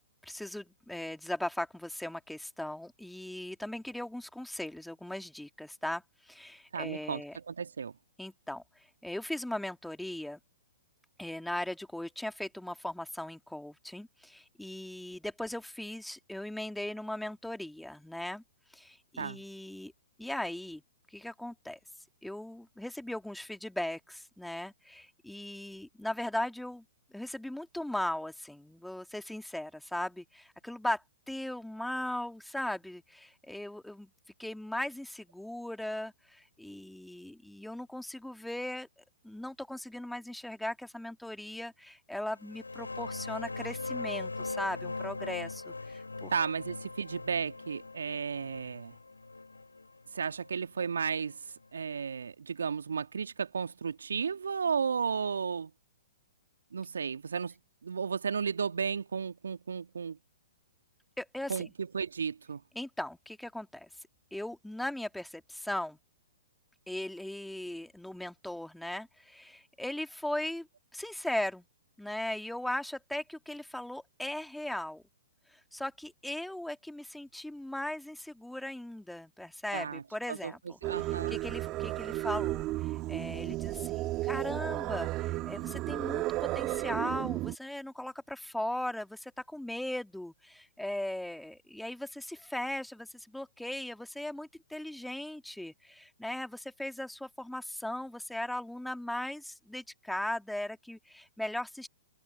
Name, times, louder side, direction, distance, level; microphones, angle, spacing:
voice 1, 0.2-7.4 8.2-10.4 11.2-18.4 18.7-19.9 20.2-20.8 21.1-21.8 22.2-26.8 27.1-34.1 34.4-38.9 39.2-46.3 61.2-61.7 62.8-63.9 64.3-66.0 66.9-70.7 70.9-71.6 72.0-75.0 75.5-80.6 81.3-101.9, left 1 dB, ahead, 2.2 m, -38 dB
voice 2, 6.7-7.9 19.2-19.4 46.3-49.0 50.1-55.7 56.7-57.5 57.8-60.2 61.5-62.6 79.7-81.4, right 6 dB, 70° right, 1.9 m, -34 dB
sound 1, 42.4-51.7, left 3 dB, 85° left, 3.8 m, -41 dB
Singing, 80.8-87.6, right 18 dB, 30° right, 2.4 m, -33 dB
figure-of-eight pair, 115°, 0 cm